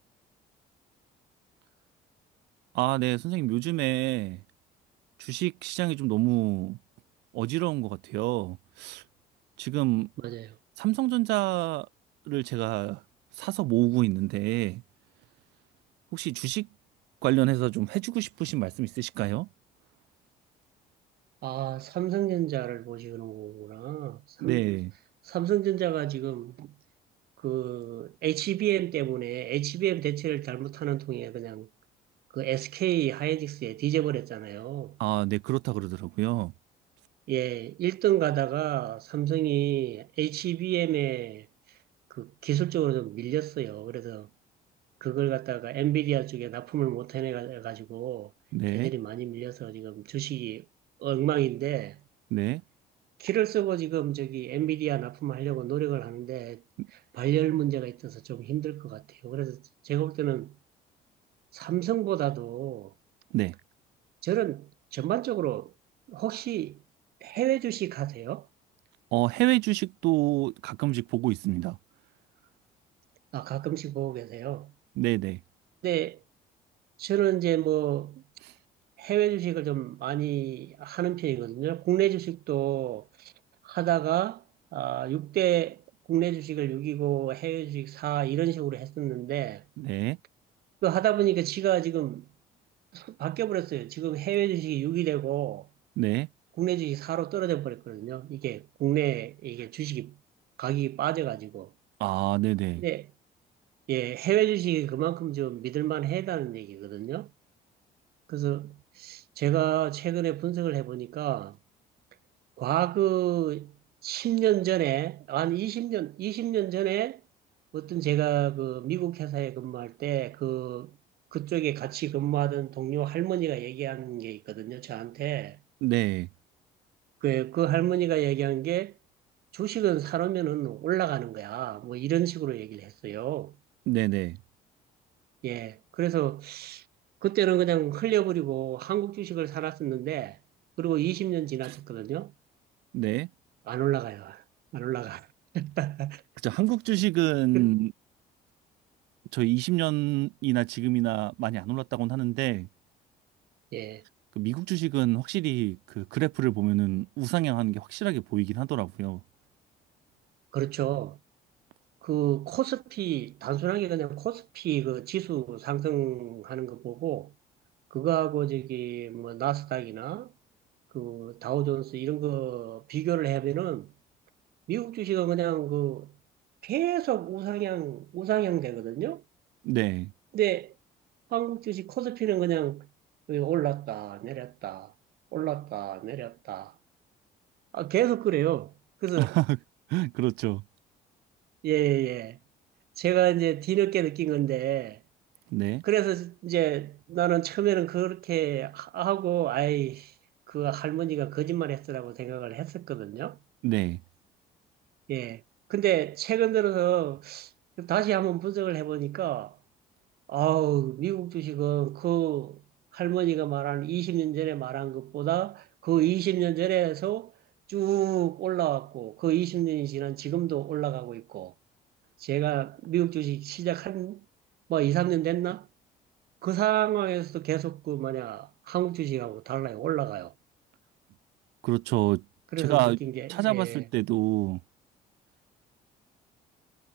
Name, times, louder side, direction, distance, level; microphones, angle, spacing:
voice 1, 2.7-4.4 5.2-6.8 7.3-9.0 9.6-10.1 10.8-11.9 12.3-13.0 13.4-14.8 16.1-16.7 17.2-19.5 24.4-24.9 35.0-36.5 48.5-48.9 52.3-52.6 56.8-56.9 63.3-63.6 69.1-71.8 75.0-75.4 89.8-90.2 96.0-96.3 102.0-102.8 125.8-126.3 133.9-134.4 141.6-141.7 142.9-143.3 146.4-147.9 149.3-152.7 154.4-159.2 179.6-180.1 189.2-189.6 189.9-190.6 195.5-195.8 203.6-204.0 231.6-232.2 232.6-233.0 233.3-234.6, right 20 dB, 85° right, 0.6 m, -27 dB
voice 2, 21.4-24.7 25.2-26.7 27.4-31.7 32.3-35.0 37.3-41.4 42.1-44.3 45.0-48.3 48.7-50.6 51.0-52.0 53.2-56.6 57.1-60.5 61.5-62.9 64.2-65.7 66.1-66.8 67.2-68.5 73.3-74.7 75.8-76.2 77.0-78.2 79.0-83.3 83.6-84.4 84.7-85.8 86.1-89.6 90.8-92.2 92.9-95.7 96.6-100.1 100.6-101.7 102.8-103.0 103.9-107.3 108.3-111.6 112.6-113.7 114.0-117.2 117.7-120.9 121.3-125.6 127.2-128.9 129.5-133.5 135.4-136.8 137.2-140.4 140.8-142.3 143.7-144.4 144.7-145.3 145.5-146.2 147.5-147.7 153.7-154.0 160.5-161.2 162.0-167.3 167.9-170.3 170.9-173.9 174.7-176.1 176.6-179.2 180.3-180.7 181.3-182.9 183.3-184.9 185.3-186.7 187.7-188.7 189.0-189.3 191.6-192.4 193.0-195.0 195.8-200.1 200.5-203.4 205.1-205.4 205.7-207.5 207.8-209.6 210.3-212.6 212.9-217.3 217.7-221.5 222.2-224.2 224.7-225.7 226.4-230.3 232.5-233.8, right 14 dB, 65° right, 1.3 m, -29 dB
cardioid pair, 110°, 17 cm